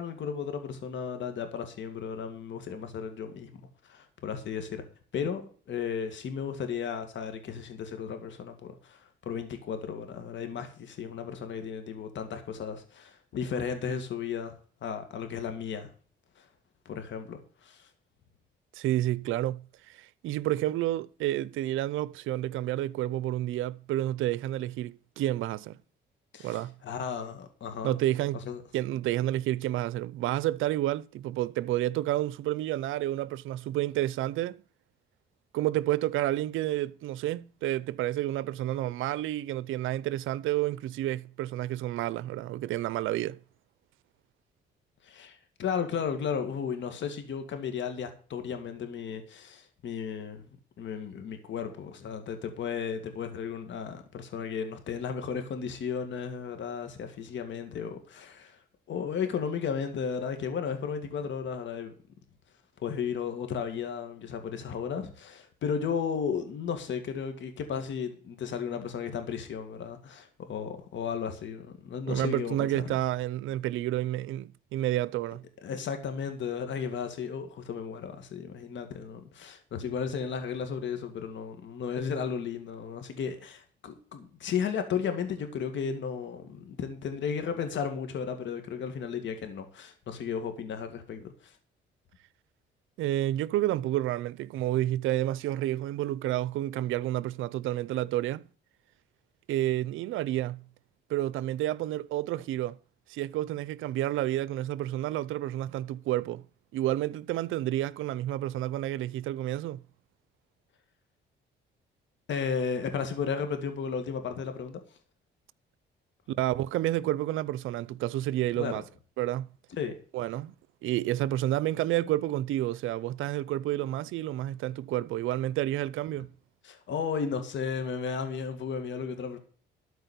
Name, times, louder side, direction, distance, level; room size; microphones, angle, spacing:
voice 1, 0.0-4.8 5.1-5.4 5.7-14.6 14.8-15.9 16.4-16.5 16.9-17.9 26.3-28.0 28.5-28.6 45.0-58.6 58.9-61.9 62.8-73.0 75.6-91.5 112.3-114.8 118.6-118.8 119.7-120.0 126.6-129.4, left 6 dB, 70° left, 2.3 m, -34 dB
voice 2, 18.7-25.8 26.4-26.8 27.8-28.4 28.7-34.6 35.5-43.4 72.1-75.4 93.0-98.5 99.5-100.7 101.1-102.8 103.1-106.4 106.7-109.8 116.3-118.8 119.2-119.5 120.1-120.5 120.8-126.3, right 14 dB, 85° right, 0.6 m, -30 dB
13.0 x 4.8 x 8.2 m
cardioid pair, 90°, 20 cm